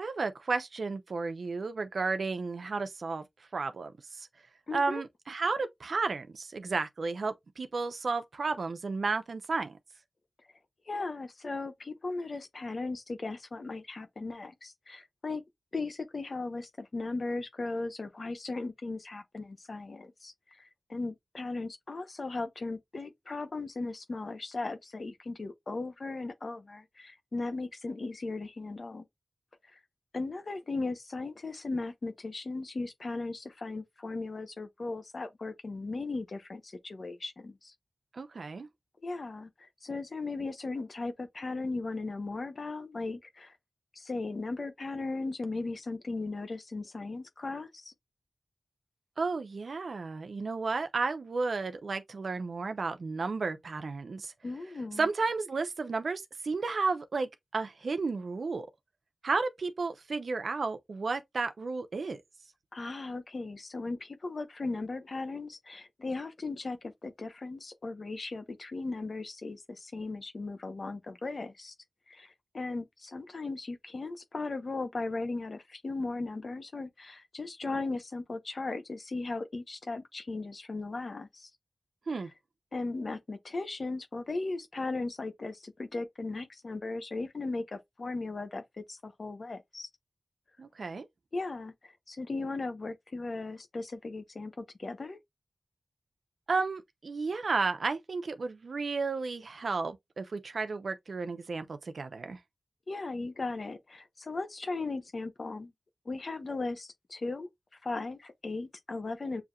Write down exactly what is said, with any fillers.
I have a question for you regarding how to solve problems. hmm Um, how do patterns exactly help people solve problems in math and science? Yeah, so people notice patterns to guess what might happen next, like basically how a list of numbers grows or why certain things happen in science. And patterns also help turn big problems into smaller steps that you can do over and over, and that makes them easier to handle. Another thing is scientists and mathematicians use patterns to find formulas or rules that work in many different situations. Okay. Yeah. So is there maybe a certain type of pattern you want to know more about? Like, say, number patterns, or maybe something you noticed in science class? Oh, yeah. You know what? I would like to learn more about number patterns. Mm. Sometimes lists of numbers seem to have like a hidden rule. How do people figure out what that rule is? Ah, okay. So when people look for number patterns, they often check if the difference or ratio between numbers stays the same as you move along the list. And sometimes you can spot a rule by writing out a few more numbers or just drawing a simple chart to see how each step changes from the last. Hmm. And mathematicians, well, they use patterns like this to predict the next numbers or even to make a formula that fits the whole list. Okay. Yeah, so do you want to work through a specific example together? Um, yeah, I think it would really help if we try to work through an example together. Yeah, you got it. So let's try an example. We have the list two, five, eight, eleven, and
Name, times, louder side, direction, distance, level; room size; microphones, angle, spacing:
voice 1, 0.0-3.2 3.5-4.3 4.7-9.8 38.1-38.7 49.2-54.3 55.0-58.7 59.2-62.2 82.1-82.3 90.6-91.1 96.5-102.4, right 4 dB, 80° right, 0.7 m, -33 dB
voice 2, 4.7-5.0 10.9-15.4 15.7-29.1 30.1-37.7 39.0-43.5 43.9-47.9 54.4-55.1 62.7-71.7 72.1-81.5 82.7-89.9 91.3-95.2 102.9-105.7 106.1-107.5 107.8-109.4, left 3 dB, 60° left, 0.9 m, -37 dB
7.0 x 2.8 x 2.4 m
wide cardioid pair, 80°, 0 cm